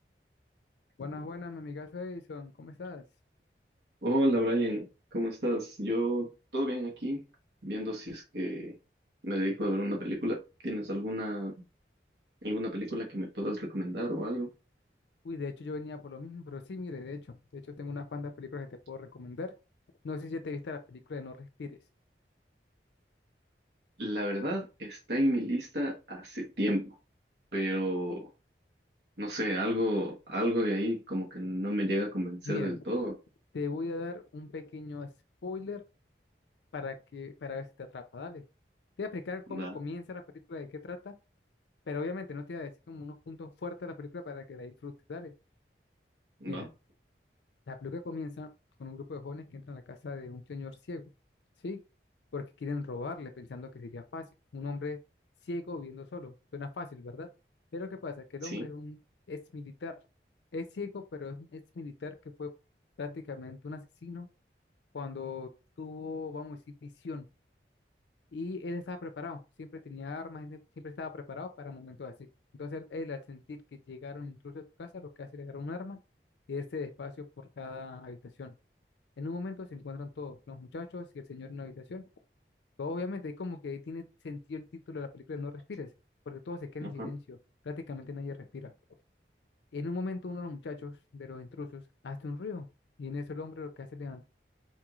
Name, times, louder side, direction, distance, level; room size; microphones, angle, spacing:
voice 1, 1.0-3.0 15.2-19.5 20.0-21.8 32.5-32.8 33.5-35.1 35.4-35.8 36.7-38.4 39.0-40.2 40.5-41.1 41.9-45.3 46.5-46.7 47.7-48.5 48.8-51.1 51.6-51.8 52.3-55.0 55.4-57.3 57.7-59.0 59.3-59.9 60.5-62.5 63.0-64.3 64.9-65.5 65.8-67.3 68.3-72.1 72.5-76.0 76.5-78.5 79.2-82.0 82.8-85.9 86.3-87.4 87.6-88.7 89.7-92.7 93.0-94.2, left 3 dB, 80° left, 0.4 m, -39 dB
voice 2, 4.0-4.9 5.1-7.2 7.6-8.7 9.2-11.5 12.4-14.5 24.0-26.9 27.5-28.3 29.2-33.1 39.5-39.8 46.4-46.7 58.4-58.7 87.0-87.1, equal, 75° right, 1.1 m, -31 dB
4.2 x 3.0 x 2.4 m
head